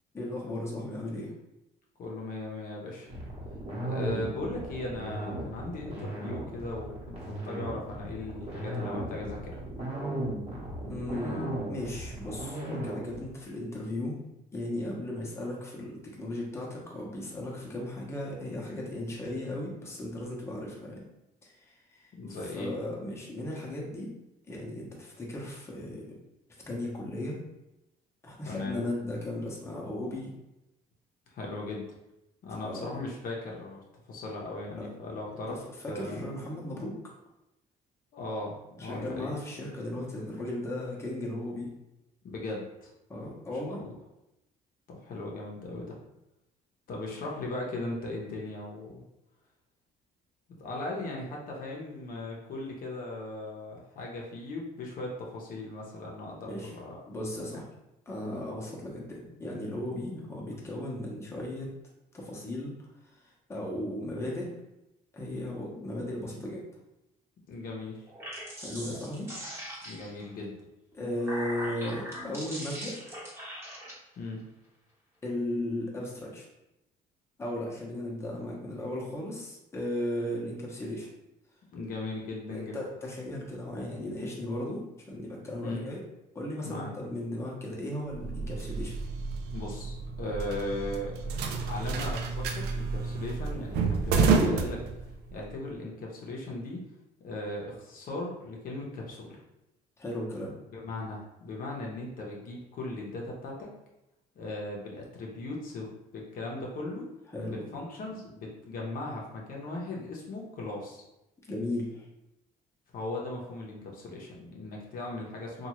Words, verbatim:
ايه الاخبار يا صاحبي؟ عامل ايه؟ كله مية مية يا باشا. أه بقول لك ايه، انا كان عندي انترفيو كده وكنت محتاج اعرف انا ايه الحاجات اللي انا محتاج اذاكرها. مم، ماشي. بص، هو كده كده انت في الانترفيو، يعني قبل ما يسألك في التكنولوجي بتاعتك او بيسألك في كام حاجة، هي حاجات انشائية قوي بس انت لازم تبقى عارفها يعني. زي ايه؟ فماشي من الحاجات دي. يعني انت تفتكر في في تانية كلية احنا خدنا تمام. مادة كاملة اسمها اوبي. حلو جدا. انا بصراحة مش فاكر تفاصيلها قوي يعني، فلو انت ف- تعرف ت... فاكر محمد مبروك؟ اه شغال معانا في شكلي. الشركة دلوقتي، لأن الراجل ده كينج الاوبي. بجد؟ اه آه ما شاء والله. الله. طب حلو، جامد اوي ده. طب اشرح لي بقى كده، انت ايه الدنيا و... على الاقل يعني حتى فاهم آه، كل كده حاجة فيه بشوية تفاصيل مثلا اقدر ماشي، آه، بص يا صاحبي، اذاكرها. آه، ابسط لك الدنيا. يعني الاو بي هو بيتكون من شوية تفاصيل او مبادئ. هي ب- مبادئ بسيطة جدا. جميل. حلو يا صاحبي. جميل جدا. آه، اول مبدأ مم. الابستراكشن. او لا، خلينا نبدأ معاك من الاول خالص. الانكابسيوليشن. جميل جدا انت جدا. تخيل كده معايا، يعني ناقشني برضه عشان يبقى الكلام رايح مم. جاي. قول لي مثلا انت معاك. من دماغك كده ايه هو الانكابسيوليشن؟ بص آه على ما اتذكر الانكابسوليشن قال لك اعتبر الانكابسوليشن دي آه اختصار لكلمة كبسولة. حلو الكلام. بمعنى بمعنى ان انت بتجيب كل الداتا بتاعتك آه بالاتريبيوتس، بالكلام ده كله، حلو. بالفانكشنز، بتجمعها في مكان واحد اسمه كلاس. جميل. فهو ده مفهوم الانكابسوليشن، انك تعمل حاجة اسمها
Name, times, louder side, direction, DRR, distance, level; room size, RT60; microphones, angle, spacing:
voice 1, 0.1-1.3 10.8-14.2 14.5-21.0 21.4-22.0 22.3-24.1 24.5-26.1 26.7-27.4 28.2-30.3 32.6-33.0 34.8-34.9 35.3-35.6 35.9-36.9 38.8-41.7 43.1-43.8 56.4-56.7 57.1-57.6 58.1-61.7 62.1-62.7 63.0-63.1 63.5-64.5 65.1-66.6 68.6-69.3 70.9-72.9 75.2-76.5 77.4-81.1 82.5-86.0 86.3-89.0 100.0-100.5 107.3-107.6 111.5-112.1, left 1 dB, 15° left, -3 dB, 0.8 m, -36 dB
voice 2, 2.0-3.1 3.8-9.6 22.2-22.7 28.4-28.8 31.3-31.8 32.4-33.8 34.1-35.5 35.9-36.2 38.1-39.3 42.2-42.9 43.6-43.9 44.9-46.0 46.9-49.0 50.6-57.0 57.5-57.6 58.9-59.0 67.5-68.0 69.9-70.5 74.2-74.4 81.7-82.8 85.6-85.8 86.6-86.9 89.5-91.3 91.6-94.8 95.3-96.8 97.2-99.4 100.7-103.7 104.4-107.1 107.4-111.0 112.9-115.7, left 2 dB, 55° left, -2 dB, 0.7 m, -38 dB
sound 1, 3.1-13.2, right 1 dB, 35° right, 1.0 m, -36 dB
sound 2, 68.0-70.3 70.9-73.9, equal, 15° right, 0.9 m, -40 dB
sound 3, 88.1-95.4, right 4 dB, 75° right, 0.4 m, -30 dB
2.7 x 2.3 x 2.9 m, 0.92 s
cardioid pair, 110°, 17 cm